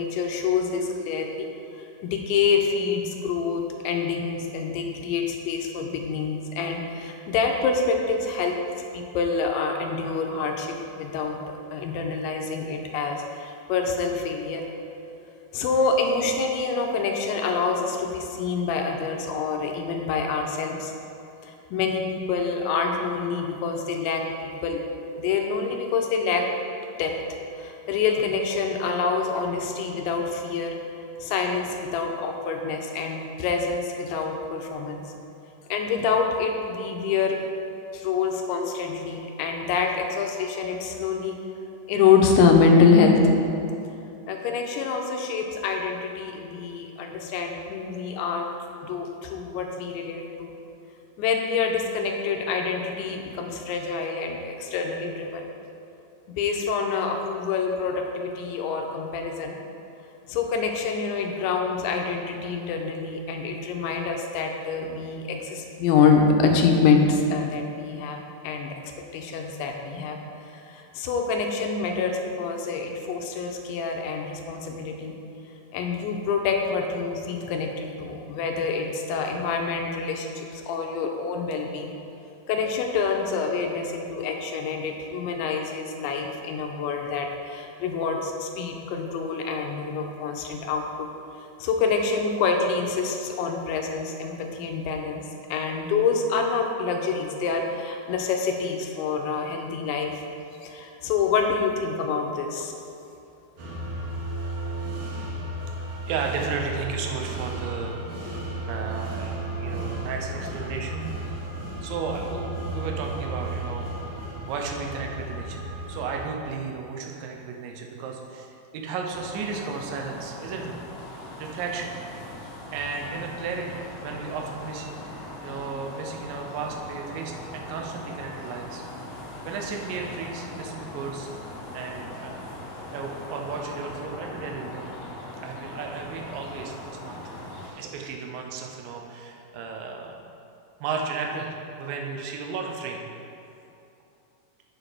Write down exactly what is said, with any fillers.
nature shows this clearly. Decay feeds growth, endings, and they create space for beginnings. And that perspective helps people uh, endure hardship without uh, internalizing it as personal failure. So, emotionally, you know, connection allows us to be seen by others or even by ourselves. Many people aren't lonely because they lack people, they're lonely because they lack depth. Real connection allows honesty without fear, silence without awkwardness, and presence without performance. And without it, we wear roles constantly, and that exhaustion it slowly erodes the mental health. A connection also shapes identity. We understand who we are though, through what we relate to. When we are disconnected, identity becomes fragile and externally driven, based on uh, approval, productivity, or comparison. So, connection, you know, it grounds identity internally and it reminds us that uh, we exist beyond achievements uh, that we have and expectations that we have. So, connection matters because uh, it fosters care and responsibility, and you protect what you feel connected to, whether it's the environment, relationships, or your own well being. Connection turns awareness into action and it humanizes life in a world that rewards speed, control, and you know, constant output. So, connection quietly insists on presence, empathy, and balance, and those are not luxuries, they are necessities for a healthy life. So, what do you think about this? Yeah, definitely. Thank you so much for the uh, you know nice explanation. So uh, we were talking about you know why should we connect with nature. So I do believe you know we should connect with nature because it helps us rediscover silence, isn't it? Reflection and inner clarity when we often missing, you know, missing in our past faced and constantly connected lives. When I sit near trees, listen to birds, and uh, or watch the earth flow, I really I will, I, I will always once a month, especially the months of you know uh, March and April when we receive a lot of rain.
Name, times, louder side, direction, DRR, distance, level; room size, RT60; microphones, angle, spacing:
voice 1, 0.0-1.5 2.0-8.6 8.9-11.4 11.7-14.6 15.5-20.9 21.4-24.9 25.2-26.5 27.0-27.2 27.6-30.8 31.2-35.0 35.7-37.4 37.9-41.3 41.9-43.2 44.3-48.5 48.8-50.5 51.2-55.5 56.4-59.6 60.3-68.7 69.1-70.2 70.5-75.2 75.7-81.9 82.5-91.1 91.6-95.2 95.5-100.2 100.6-102.7, left 5 dB, 90° left, 2 dB, 3.0 m, -26 dB
sound 1, 103.6-116.3, right 2 dB, 60° right, 2.3 m, -33 dB
voice 2, 106.1-111.1 111.8-114.2 114.5-120.8 121.4-121.9 122.7-128.8 129.5-131.3 131.7-135.0 135.4-140.2 140.8-143.1, right 5 dB, 80° right, 1 dB, 2.0 m, -34 dB
sound 2, 119.1-137.7, left 1 dB, 65° left, 3.2 m, -40 dB
7.5 x 7.1 x 5.7 m, 2.8 s
omnidirectional pair, 5.2 m